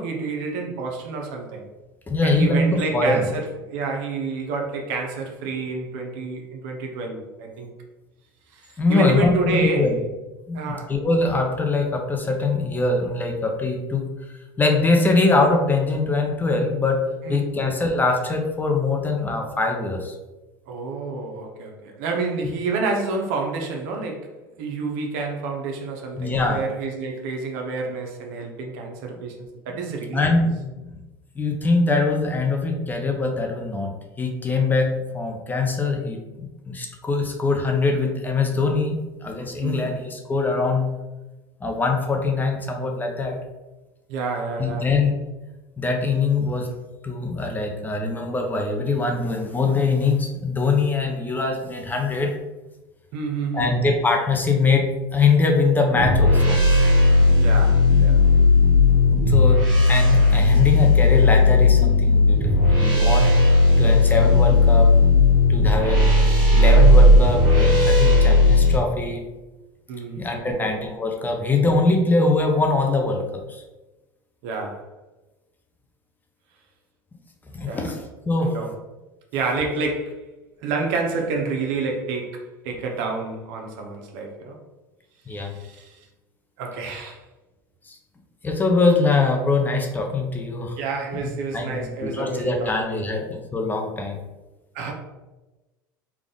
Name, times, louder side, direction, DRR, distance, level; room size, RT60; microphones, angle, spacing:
voice 1, 0.0-1.7 2.2-7.7 8.5-9.9 10.5-10.9 17.2-17.4 20.7-24.3 24.6-29.4 29.7-30.3 39.6-39.9 44.1-44.9 53.1-53.8 57.4-58.2 69.9-70.6 74.4-74.9 77.7-77.9 78.4-78.7 79.3-80.2 80.6-84.6 85.5-85.9 86.6-87.2 90.8-93.2 94.7-94.9, right 3 dB, 70° right, 2 dB, 0.8 m, -29 dB
voice 2, 2.1-2.7 2.9-3.3 8.8-10.0 10.5-14.1 14.6-17.0 17.3-20.1 26.2-26.6 30.1-31.0 31.3-40.9 41.6-43.4 44.6-45.1 45.8-46.7 47.0-52.3 53.5-56.6 59.3-63.3 63.8-64.9 65.5-66.1 66.5-69.2 70.2-73.2 73.5-73.6 77.5-78.6 85.3-85.6 87.9-88.0 88.4-90.8 91.2-94.2, left 3 dB, 15° left, 2 dB, 0.7 m, -23 dB
sound 1, 55.9-68.8, left 2 dB, 45° right, 1.5 m, -15 dB
3.5 x 2.4 x 3.8 m, 1.1 s
supercardioid pair, 105°, 11 cm